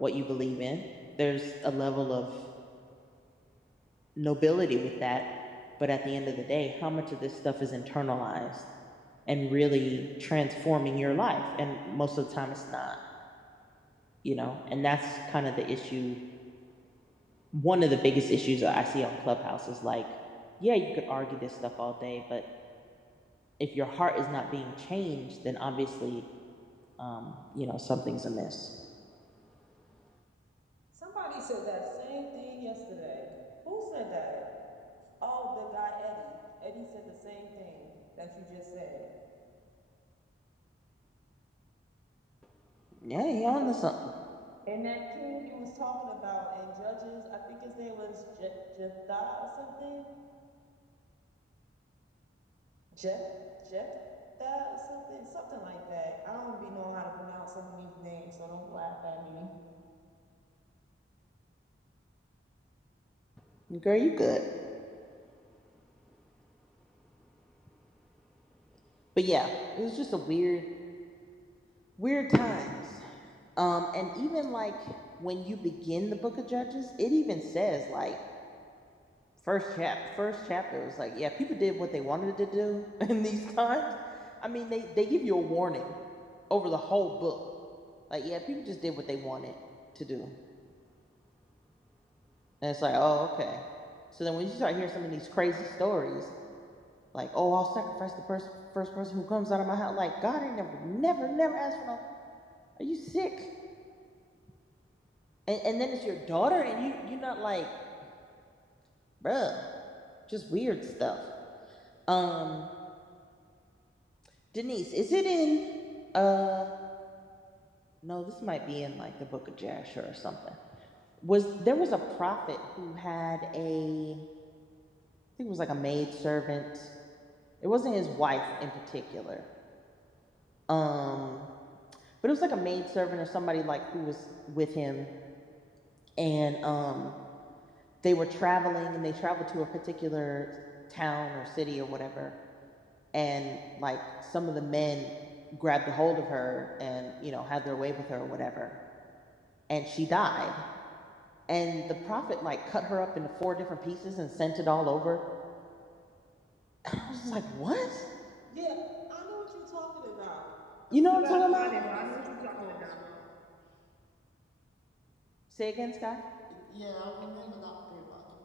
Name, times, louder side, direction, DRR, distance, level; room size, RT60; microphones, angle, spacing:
voice 1, 0.0-0.8 1.2-2.4 4.2-5.2 5.8-8.6 9.3-13.0 14.2-16.2 17.5-20.0 20.6-22.4 23.6-26.2 27.0-28.7 43.0-43.9 63.7-64.4 69.2-69.5 69.8-70.6 72.0-73.2 73.6-74.9 75.2-78.2 79.5-83.9 84.4-85.9 86.5-87.4 88.1-89.5 90.0-90.3 92.6-93.6 94.1-96.3 97.1-98.5 98.7-102.0 102.8-103.5 105.5-107.7 109.2-109.6 110.3-111.2 112.1-112.7 114.5-115.7 116.1-116.7 118.0-120.4 121.2-124.2 125.4-126.9 127.6-129.4 130.7-131.5 132.2-135.1 136.2-137.1 138.0-140.5 140.9-142.3 143.1-145.1 145.6-148.7 149.7-150.6 151.5-155.2 156.8-158.0 160.9-161.7 165.5-166.2, equal, 5° left, 3 dB, 0.3 m, -31 dB
voice 2, 31.0-33.4 33.6-34.5 35.2-37.9 38.2-39.1 43.6-43.7 44.7-50.0 52.9-53.2 53.6-53.9 54.4-59.5 158.5-158.8 159.1-160.5 161.1-163.0, right 2 dB, 45° right, 2 dB, 1.1 m, -39 dB
voice 3, 161.3-162.3 162.5-163.3 166.5-168.4, equal, 70° left, -1 dB, 1.8 m, -43 dB
12.5 x 11.5 x 3.6 m, 2.3 s
head